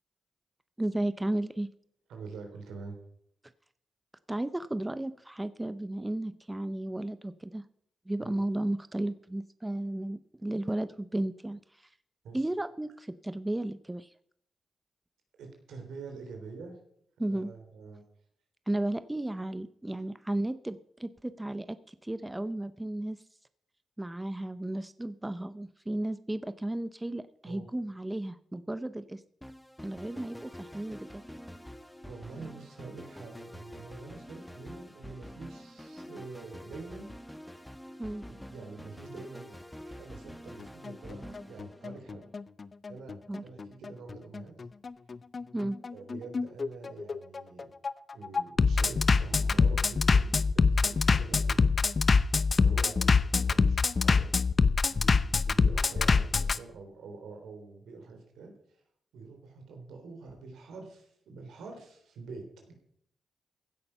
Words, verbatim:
ازيك عامل ايه؟ الحمد لله كله تمام. كنت عايزة اخد رأيك في حاجة بما انك يعني ولد وكده. بيبقى موضوع مختلف بالنسبة من للولد والبنت يعني. ايه ماشي. رأيك في التربية الإيجابية؟ التربية الإيجابية. مهم. آه انا بلاقي على يعني على النت بجد تعليقات كتيرة قوي ما بين ناس معاها وناس ضدها، وفي ناس بيبقى كمان شايلة مم. هجوم عليها مجرد الاسم من غير ما يبقوا فاهمين بجد. والله بص هقول لك حاجة، اللي أنا شايف منه إن مفيش آه، دايما، مم. يعني مفيش دايما حاجة ثابتة وصح وغلط. يعني هقول لك حاجة، أنا أنا في كده نوع من الأمهات. مم. آه، بجد أنا يعني مم، مش شايف احترام في في في حاجة زي كده. اللي هو يعني بيشوفوا حاجة، بي بيقرأوا حاجة مثلا أو أو أو أو بيقرأوا حاجة في كتاب، ويروحوا يطبقوها بالحرف بالحرف في البيت.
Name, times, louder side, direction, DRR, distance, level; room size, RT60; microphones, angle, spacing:
voice 1, 0.8-1.7 4.3-7.6 8.1-11.9 12.3-14.1 17.2-17.5 18.7-23.2 24.0-29.2 29.8-31.2 38.0-38.2 43.3-43.4 45.5-45.8, right 1 dB, 15° right, 13 dB, 0.8 m, -34 dB
voice 2, 2.1-3.0 8.2-8.4 12.2-12.4 15.4-16.8 17.3-18.1 27.4-27.7 32.1-37.1 38.2-42.2 42.9-43.1 43.4-44.5 45.9-47.7 48.1-51.7 52.5-54.3 54.9-58.8 59.1-62.7, right 4 dB, 85° right, 3 dB, 3.5 m, -46 dB
sound 1, 29.4-42.3, equal, 10° left, 1.4 m, -47 dB
Bass drum, 40.6-56.6, left 4 dB, 50° left, 0.7 m, -25 dB
16.0 x 9.6 x 5.7 m, 0.69 s
supercardioid pair, 45°, 0 cm